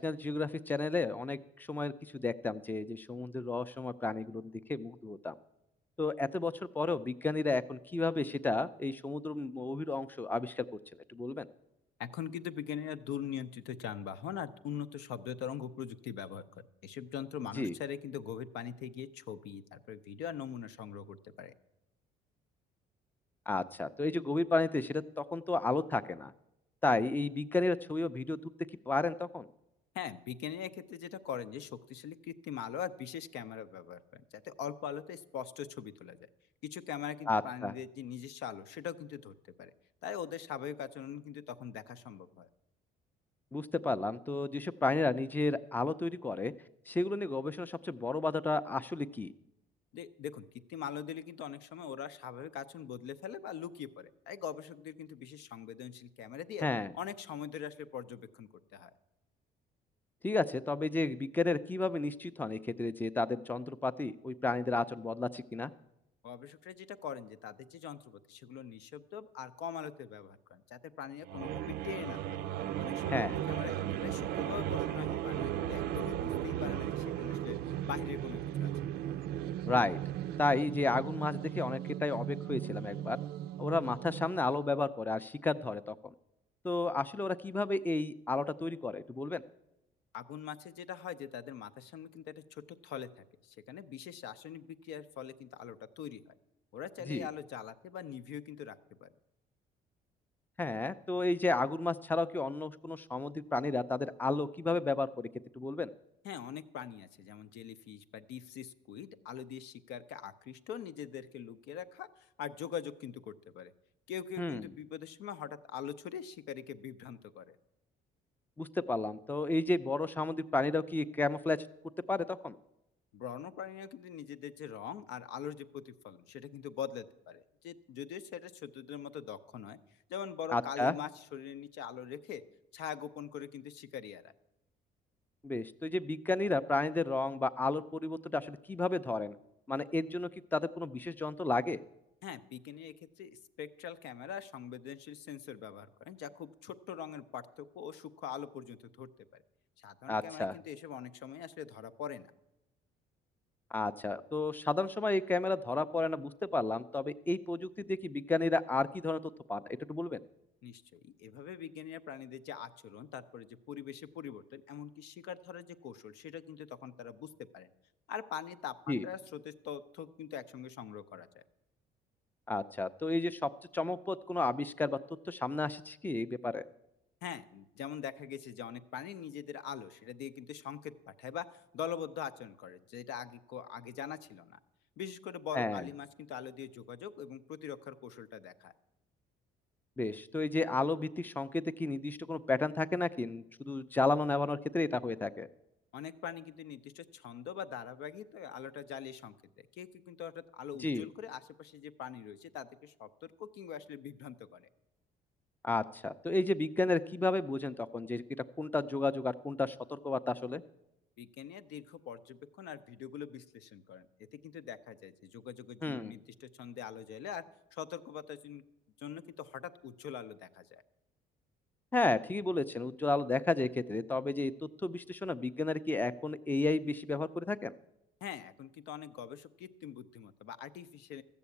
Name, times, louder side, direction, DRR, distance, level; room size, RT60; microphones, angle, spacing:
voice 1, 0.0-5.3 6.0-10.6 11.1-11.5 17.5-17.7 23.5-26.3 26.8-28.4 28.9-29.5 37.3-37.7 43.5-46.5 46.9-49.3 56.6-56.9 60.2-65.7 73.1-73.4 79.7-80.0 80.4-83.2 83.6-86.1 86.6-89.4 97.1-97.3 100.6-105.3 105.6-105.9 114.4-114.6 118.6-121.6 122.1-122.6 130.5-130.9 135.4-139.4 139.7-141.8 150.1-150.5 153.7-159.2 159.5-160.2 168.9-169.0 172.5-175.0 175.2-176.6 185.5-185.8 190.0-195.5 200.8-201.1 205.6-208.2 208.6-210.6 215.8-216.1 221.9-224.5 224.8-227.7, left 3 dB, 10° left, 13 dB, 0.4 m, -32 dB
voice 2, 12.0-21.5 29.9-36.2 36.6-39.7 40.0-42.5 49.9-56.7 56.9-58.9 66.2-72.4 72.8-77.6 77.8-78.7 90.1-96.3 96.7-99.1 106.2-113.7 114.1-117.6 123.1-129.8 130.1-132.4 132.7-134.3 142.2-149.4 149.8-152.3 160.6-167.7 168.1-171.4 177.2-184.6 185.0-188.7 195.9-204.7 211.2-214.1 214.3-217.5 217.7-218.6 219.0-220.8 228.2-231.2, left 9 dB, 85° left, 12 dB, 0.6 m, -43 dB
sound 1, 71.3-84.5, right 12 dB, 70° right, 0.4 m, -36 dB
14.0 x 7.0 x 8.3 m, 0.90 s
cardioid pair, 110°, 17 cm